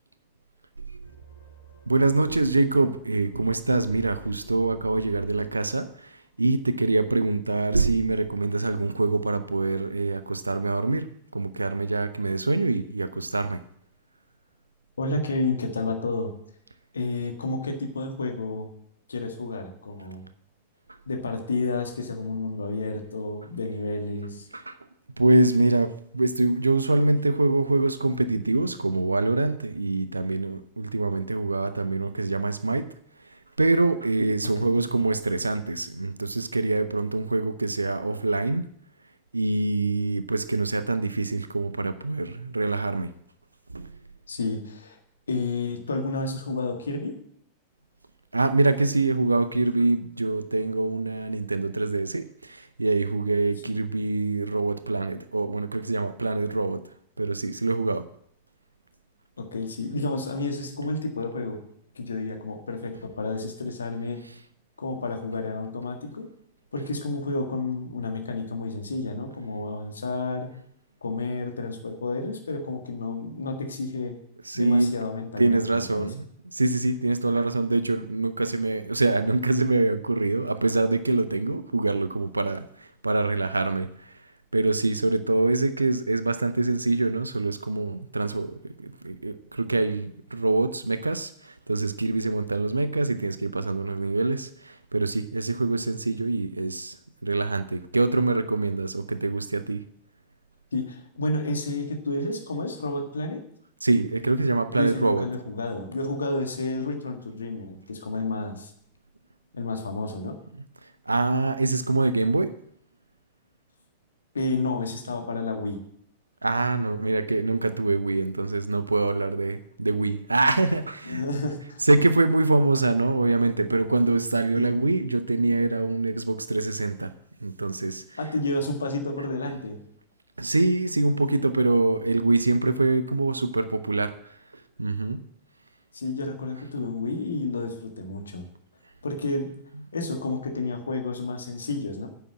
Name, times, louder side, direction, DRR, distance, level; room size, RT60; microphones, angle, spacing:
sound 1, 1.0-6.0, equal, 60° left, 3.2 m, -49 dB
voice 1, 1.9-13.6 24.5-24.8 25.2-32.9 33.6-38.7 39.3-43.1 43.7-43.9 48.3-56.9 57.2-58.1 64.3-64.4 74.4-74.9 75.4-76.3 76.5-84.2 84.5-97.0 97.2-99.8 103.8-105.3 110.5-110.6 111.1-112.5 116.4-121.3 121.8-127.1 127.4-128.4 130.4-134.1 134.8-135.3 139.7-139.9, right 2 dB, 80° right, 13 dB, 0.6 m, -24 dB
voice 2, 15.0-16.3 16.9-18.7 19.1-20.3 21.1-24.5 44.3-45.0 45.3-47.2 53.7-53.8 59.4-61.6 62.0-64.2 64.8-66.3 66.7-70.5 71.0-74.2 74.5-76.1 100.7-103.4 104.7-108.7 109.5-110.4 114.3-115.8 121.1-121.8 124.6-124.7 128.2-129.8 135.9-138.5 139.0-139.5 139.9-142.1, left 2 dB, 75° left, 4 dB, 1.8 m, -30 dB
9.9 x 6.8 x 7.5 m, 0.68 s
figure-of-eight pair, 90°, 0 cm